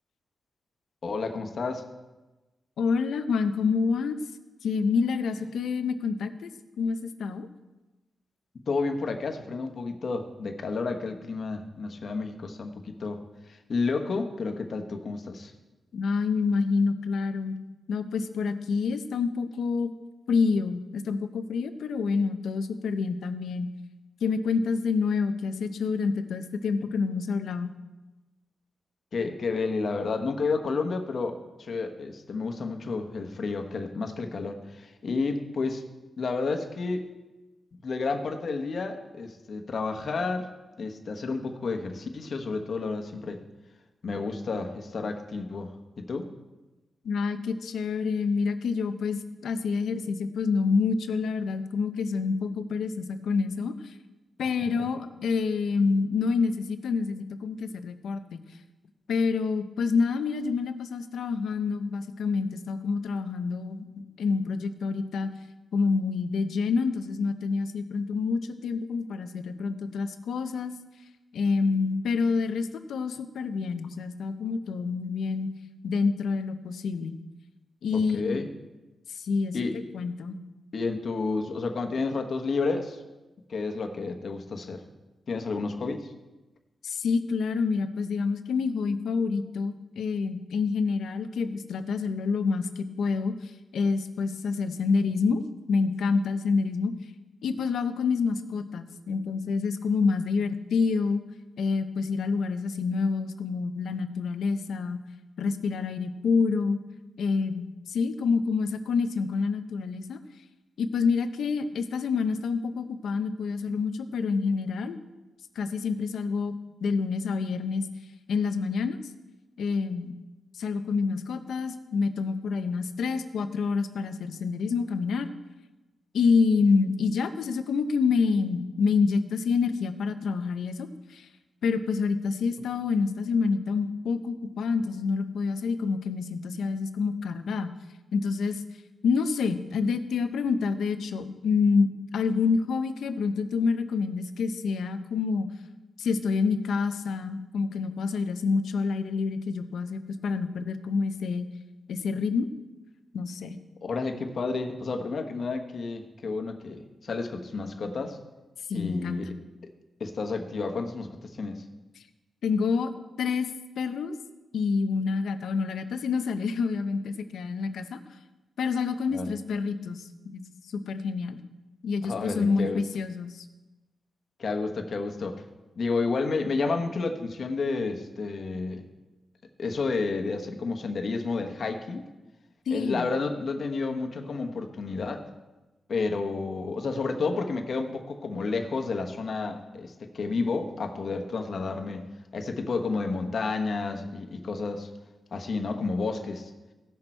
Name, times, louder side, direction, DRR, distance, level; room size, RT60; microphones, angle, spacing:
voice 1, 1.0-1.8 8.7-13.2 13.5-15.5 29.1-35.8 36.2-37.1 37.8-40.5 40.8-43.4 44.0-45.7 46.0-46.3 77.9-78.5 79.5-79.8 80.7-83.0 83.5-84.8 85.3-86.1 153.8-158.2 158.7-159.3 160.0-161.6 169.1-169.3 172.0-172.8 174.4-175.4 175.8-178.8 179.6-182.0 182.7-185.2 185.9-192.0 192.3-194.9 195.3-196.5, left 4 dB, 60° left, 5 dB, 1.1 m, -31 dB
voice 2, 2.8-4.2 4.6-6.5 6.8-7.5 15.9-17.5 17.9-19.9 20.3-23.7 24.2-27.7 47.0-53.9 54.4-58.4 59.1-63.9 64.2-65.3 65.7-70.7 71.3-75.5 75.8-77.2 77.8-78.4 79.1-80.4 86.8-95.4 95.7-96.9 97.4-101.2 101.6-105.0 105.4-106.8 107.2-110.2 110.8-115.0 115.6-117.9 118.3-119.0 119.6-120.1 120.5-125.3 126.1-131.3 131.6-137.7 138.1-138.6 139.0-145.5 146.0-151.5 151.9-152.5 153.1-153.6 158.7-159.2 162.4-162.9 163.2-164.2 164.5-168.0 168.6-170.4 170.7-171.4 171.8-173.4 182.7-183.1, left 5 dB, 90° left, 9 dB, 0.7 m, -27 dB
16.0 x 6.2 x 4.4 m, 1.1 s
cardioid pair, 80°, 0 cm